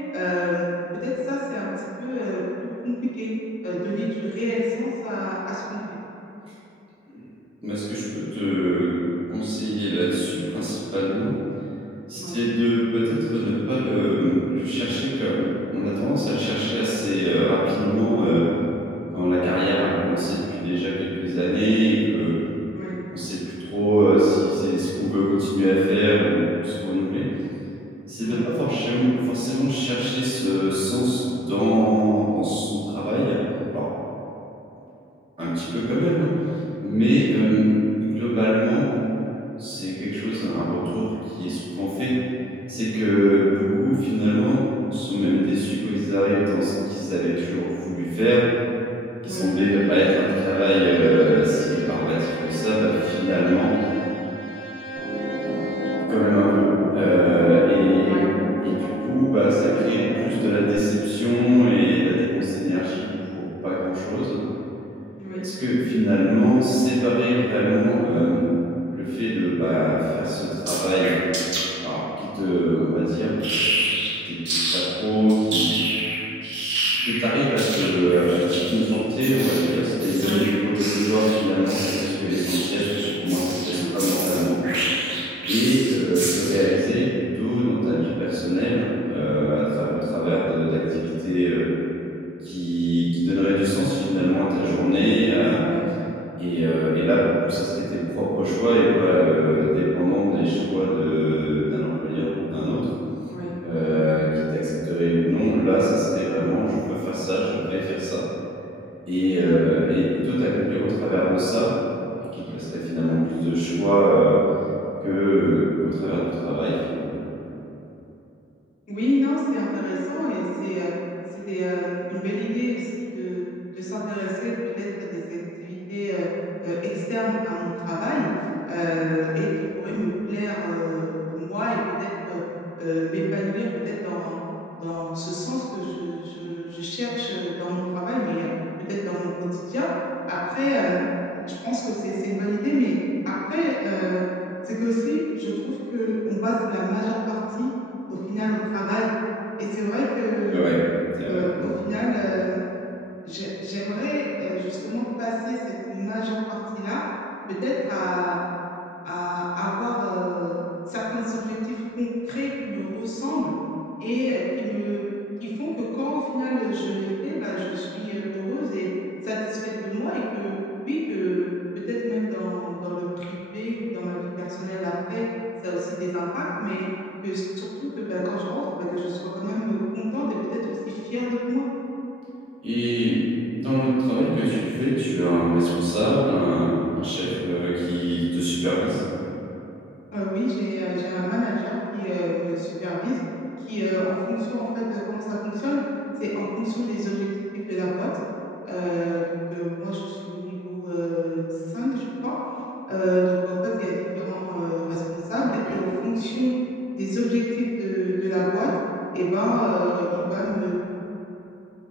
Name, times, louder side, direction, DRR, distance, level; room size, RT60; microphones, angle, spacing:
voice 1, 0.1-1.7 2.0-3.3 3.6-6.0 12.2-12.4 22.7-23.0 28.2-28.5 37.3-37.6 49.2-49.5 58.0-58.3 65.2-65.4 80.2-80.4 83.7-84.0 95.6-95.8 103.3-103.5 103.8-104.0 109.4-109.6 118.9-120.9 121.3-123.4 123.7-126.3 126.6-128.3 128.7-132.4 132.8-134.4 134.7-138.5 138.9-139.9 140.3-141.0 141.3-143.0 143.2-144.2 144.7-147.7 148.1-149.1 149.6-150.6 151.2-152.6 153.2-157.0 157.5-158.4 159.0-160.6 160.9-163.5 164.0-165.0 165.4-168.9 169.2-170.6 170.8-171.5 171.9-175.3 175.6-176.8 177.2-181.7 190.1-193.2 193.6-195.8 196.2-197.3 197.5-198.1 198.6-202.4 202.9-206.6 206.9-208.7 209.1-210.7, equal, 45° left, -7 dB, 0.6 m, -27 dB
voice 2, 7.6-8.9 9.3-11.4 12.1-18.5 19.1-22.4 23.1-27.2 28.1-33.4 33.7-33.9 35.4-37.7 38.0-38.9 39.6-42.2 42.7-44.6 44.9-48.4 49.2-53.7 55.4-55.6 56.1-58.1 58.6-64.4 65.3-68.5 68.9-71.1 71.8-73.3 74.2-75.7 77.0-84.6 85.0-85.1 85.5-91.7 92.4-95.6 96.4-102.8 103.6-108.2 109.1-111.7 112.3-114.4 115.0-117.6 150.5-150.8 151.2-151.7 182.6-183.2 183.5-189.0, equal, 35° right, -11 dB, 1.0 m, -22 dB
Bowed string instrument, 49.4-56.2, equal, 85° left, 0.8 m, -33 dB
sound 1, 55.0-60.8, equal, ahead, 0.7 m, -27 dB
sound 2, 70.6-71.6 73.4-74.1 74.4-74.8 75.3-86.7, right 2 dB, 80° right, 0.7 m, -27 dB
3.7 x 3.0 x 2.5 m, 2.9 s
head